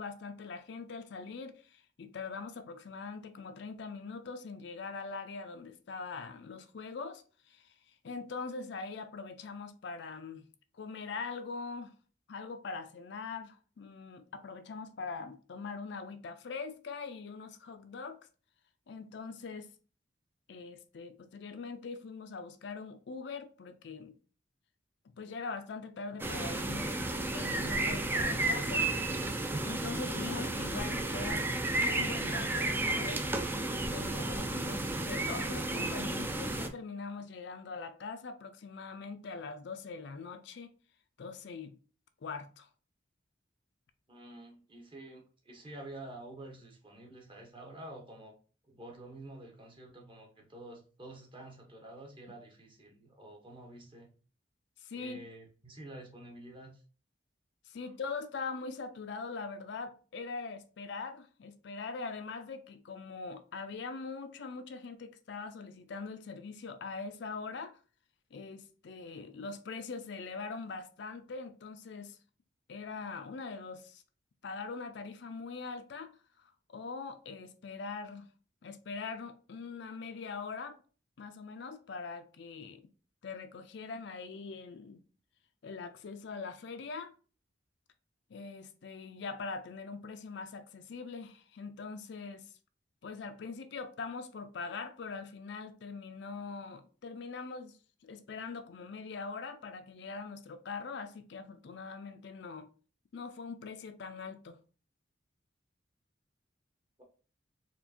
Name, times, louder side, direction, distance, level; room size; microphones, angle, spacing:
voice 1, 0.0-7.2 7.5-7.7 8.0-10.5 10.7-11.9 12.3-18.2 18.9-19.7 20.5-24.2 25.2-27.0 27.3-28.9 29.6-31.5 31.7-33.3 33.9-40.7 41.2-41.8 42.2-42.7 54.8-55.2 57.7-67.8 68.3-72.2 72.7-74.0 74.4-78.3 78.6-80.8 81.2-82.8 83.2-85.0 85.6-87.1 88.3-92.5 93.0-97.7 98.0-102.7 103.1-104.6, left 4 dB, 65° left, 0.4 m, -42 dB
sound 1, 26.2-36.7, right 2 dB, 10° right, 0.3 m, -32 dB
voice 2, 44.1-48.4 48.7-54.1 54.9-56.8 57.8-57.9, right 1 dB, 30° right, 1.0 m, -49 dB
4.4 x 2.5 x 2.7 m
head